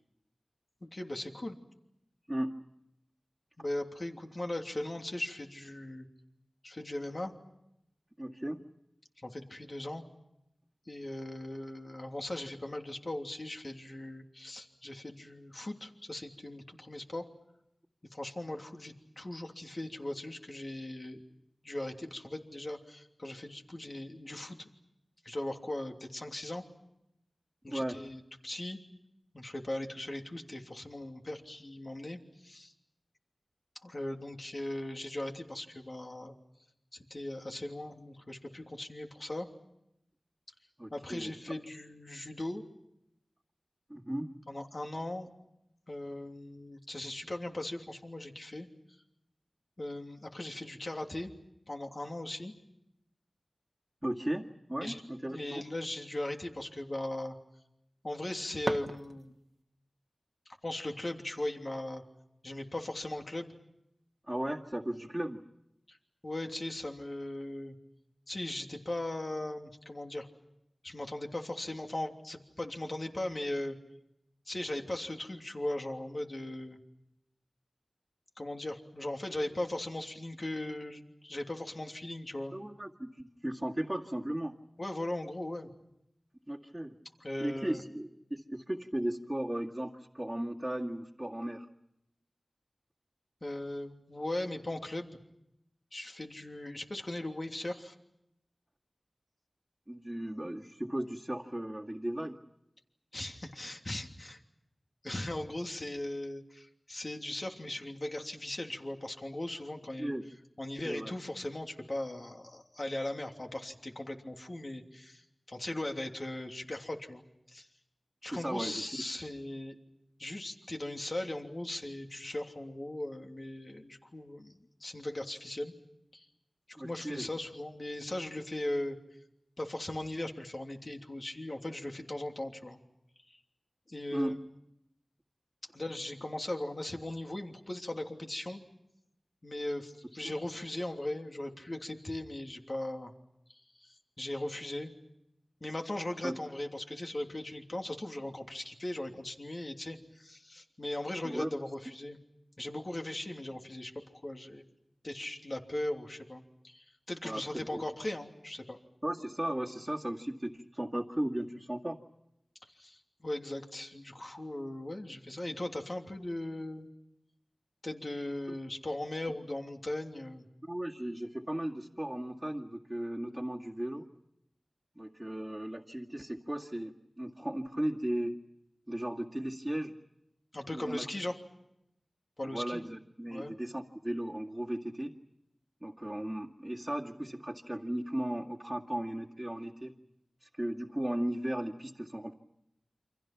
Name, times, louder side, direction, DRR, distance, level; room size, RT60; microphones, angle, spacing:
voice 1, 0.8-1.6 3.6-6.1 6.6-7.3 9.2-10.0 10.9-17.3 18.1-21.2 21.6-24.7 25.2-26.6 27.6-28.8 29.3-32.7 33.8-36.3 37.1-39.5 40.9-42.6 44.5-45.3 45.9-48.7 49.8-51.3 51.7-52.5 54.8-55.0 55.3-57.4 58.0-59.3 60.6-62.0 62.4-63.5 65.9-66.0 66.2-67.7 68.3-70.3 70.8-73.8 74.5-76.8 78.4-82.5 84.8-85.7 87.2-87.8 93.4-95.2 95.9-97.9 103.1-104.4 105.0-110.1 110.6-115.2 115.5-117.7 118.2-119.8 120.2-125.7 126.1-126.2 126.7-129.0 129.6-132.8 133.3-133.4 133.9-134.3 135.7-138.6 139.4-143.1 143.5-144.9 145.6-152.2 152.6-154.6 155.0-158.8 162.6-166.9 167.8-170.5 180.5-181.4 182.4-182.8 183.3-183.5, left 1 dB, 55° left, 3 dB, 3.0 m, -38 dB
voice 2, 8.2-8.6 27.7-28.0 40.8-41.3 43.9-44.3 54.0-55.7 64.3-65.4 82.5-84.5 86.5-86.9 87.4-91.7 99.9-102.4 110.0-110.2 110.8-111.1 118.3-118.8 126.8-127.3 134.1-134.4 140.2-140.3 146.2-146.4 151.2-151.5 157.2-157.8 159.0-162.0 170.6-174.1 175.0-178.4 178.9-179.9 180.7-181.1 182.4-185.1 185.8-189.9 190.4-192.3, right 1 dB, 15° right, -3 dB, 2.0 m, -36 dB
sound 1, 58.1-59.6, right 2 dB, 80° right, 1.4 m, -39 dB
29.0 x 26.0 x 5.9 m, 0.82 s
wide cardioid pair, 45°, 0 cm